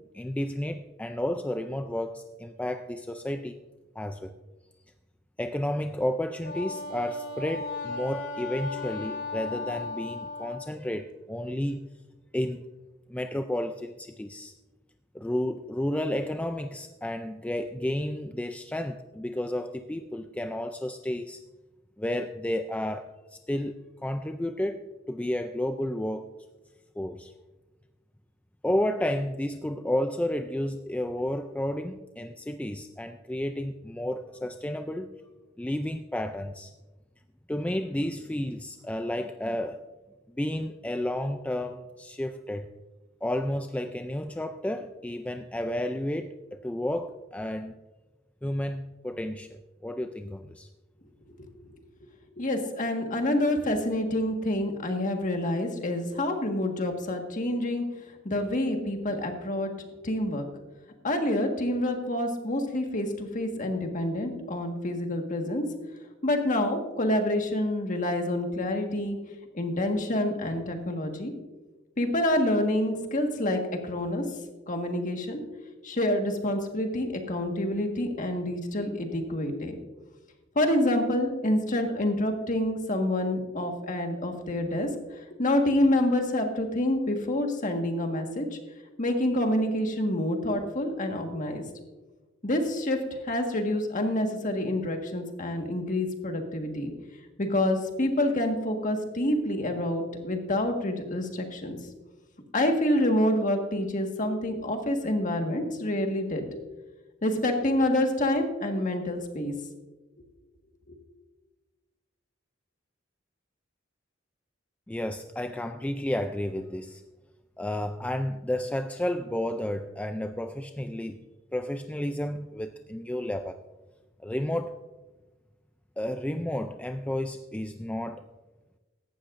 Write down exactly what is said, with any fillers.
indefinite and also remote works impact the society as well. Economic opportunities are spread more eventually rather than being concentrated only in metropolitan cities. Ru- rural economics and ga- gain their strength because of the people can also stay where they are still contributed to be a global workforce. Over time, this could also reduce overcrowding in cities and creating more sustainable living patterns. To meet these feels uh, like a, being a long-term shifted, almost like a new chapter, even evaluate to work and human potential. What do you think on this? Yes, and another fascinating thing I have realized is how remote jobs are changing the way people approach teamwork. Earlier, teamwork was mostly face to face and dependent on physical presence, but now collaboration relies on clarity, intention, and technology. People are learning skills like acronis, communication, shared responsibility, accountability, and digital etiquette. For example, instead of interrupting someone off and off their desk, now team members have to think before sending a message, making communication more thoughtful and organized. This shift has reduced unnecessary interactions and increased productivity because people can focus deeply about without re- restrictions. I feel remote work teaches something office environments rarely did, respecting others' time and mental space. Yes, I completely agree with this. Uh, and the structural bothered and the professionally professionalism with new level. Remote uh, remote employees is not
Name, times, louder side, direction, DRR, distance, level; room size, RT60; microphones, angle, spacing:
voice 1, 0.1-3.6 4.0-4.3 5.4-11.9 12.3-12.7 13.1-14.5 15.1-21.4 22.0-26.3 27.0-27.3 28.6-35.1 35.6-36.7 37.5-39.8 40.3-42.7 43.2-47.8 48.4-50.7 114.9-117.0 117.6-121.2 121.5-123.6 124.2-124.8 126.0-128.2, left 1 dB, 5° left, 7 dB, 0.3 m, -31 dB
Wind instrument woodwind instrument, 6.4-10.7, left 3 dB, 70° left, 2.3 m, -36 dB
voice 2, 51.3-51.7 52.0-52.1 52.4-57.8 58.2-59.7 60.0-60.5 61.0-65.6 66.2-69.2 69.5-71.3 72.0-74.2 74.7-75.4 75.8-79.7 80.5-84.9 85.2-88.6 89.0-91.6 92.4-96.9 97.4-101.8 102.5-106.5 107.2-109.5 110.9-111.0, left 1 dB, 40° left, 4 dB, 1.6 m, -27 dB
16.5 x 12.0 x 2.5 m, 1.2 s
head